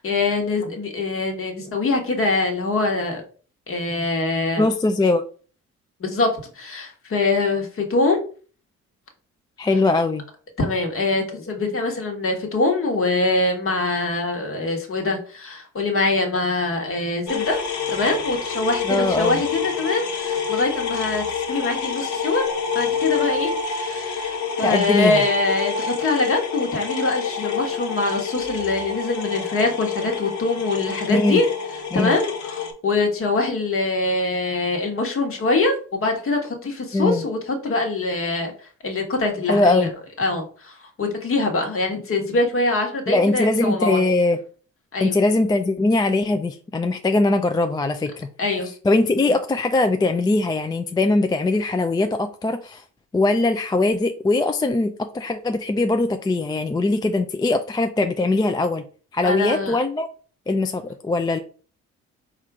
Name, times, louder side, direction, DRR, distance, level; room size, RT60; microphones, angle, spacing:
voice 1, 0.0-3.2 3.7-4.7 6.0-6.3 6.5-8.2 10.6-17.6 17.9-22.4 22.7-31.5 31.9-38.5 38.8-39.9 40.2-44.0 44.9-45.2 48.4-48.7 59.2-59.8, left 2 dB, 45° left, 3 dB, 1.3 m, -23 dB
voice 2, 4.6-5.2 9.6-10.2 18.9-19.4 24.6-25.2 31.1-31.4 31.9-32.2 36.9-37.3 39.5-39.9 43.1-44.4 45.0-48.3 48.8-52.8 53.1-58.8 59.1-60.1 60.5-61.4, left 2 dB, 15° left, 7 dB, 0.3 m, -21 dB
sound 1, 17.3-32.7, left 6 dB, 70° left, 1.1 m, -27 dB
4.2 x 2.5 x 4.7 m, 0.40 s
cardioid pair, 90°, 30 cm